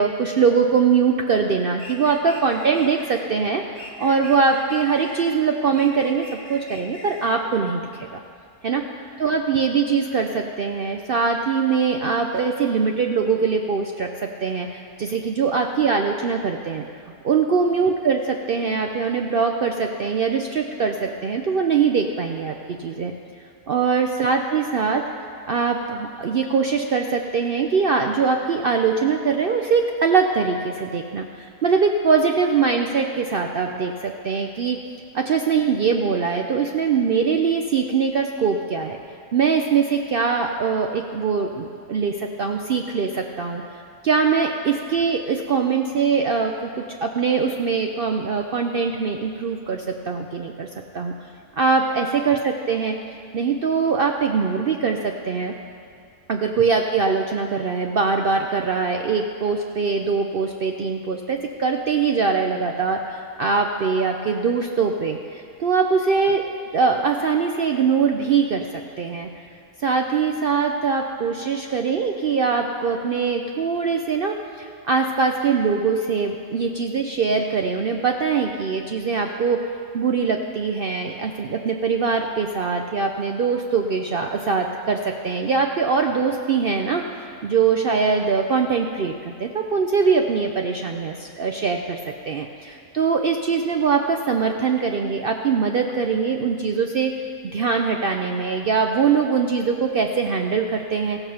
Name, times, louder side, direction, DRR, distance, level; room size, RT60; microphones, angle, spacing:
voice 1, 0.0-8.1 8.6-8.8 9.2-16.9 17.2-23.1 23.7-25.0 25.5-34.8 35.1-39.0 39.3-43.6 44.0-50.7 50.9-51.1 51.6-53.0 53.3-55.5 56.3-66.4 66.7-68.7 69.0-69.3 69.8-79.6 79.9-92.0 92.2-97.1 97.5-101.2, right 5 dB, 60° right, 3 dB, 0.6 m, -22 dB
sound 1, 1.8-3.3 3.7-5.3 5.7-7.3, equal, 30° left, 1.8 m, -41 dB
16.0 x 6.8 x 5.8 m, 2.3 s
omnidirectional pair, 1.5 m